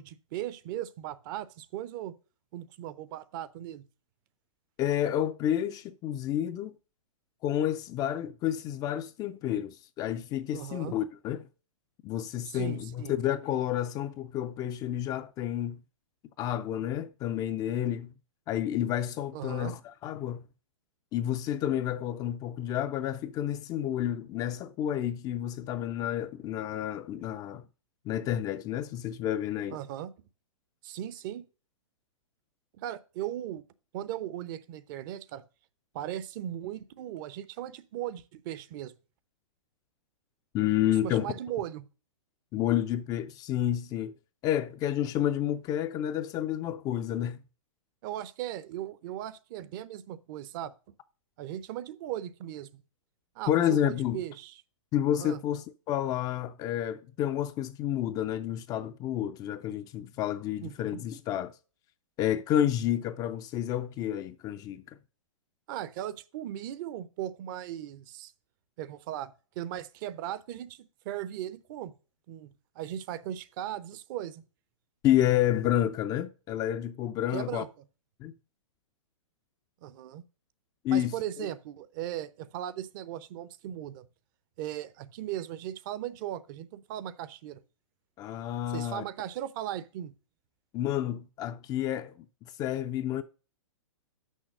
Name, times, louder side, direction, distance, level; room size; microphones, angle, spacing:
voice 1, 0.0-2.1 2.5-3.8 10.5-11.0 12.5-13.1 19.3-19.7 29.7-30.1 30.8-31.5 32.8-33.6 33.9-35.4 35.9-38.9 41.0-41.9 48.0-50.7 51.4-52.8 53.4-54.5 55.2-55.4 60.6-61.0 65.7-68.3 68.8-71.9 72.3-74.4 77.3-77.7 79.8-80.2 80.9-84.1 84.6-87.6 88.7-90.1, right 12 dB, 40° right, 0.6 m, -38 dB
voice 2, 4.8-6.8 7.4-11.5 12.0-15.8 16.4-18.1 18.5-20.5 21.1-27.6 28.1-29.8 40.5-41.3 42.5-44.1 44.4-47.4 53.5-54.2 54.9-61.5 62.2-64.8 75.0-77.6 78.2-78.3 80.8-81.5 88.2-89.0 90.7-93.2, left 11 dB, 20° left, 0.4 m, -30 dB
6.4 x 5.7 x 6.4 m
figure-of-eight pair, 115°, 17 cm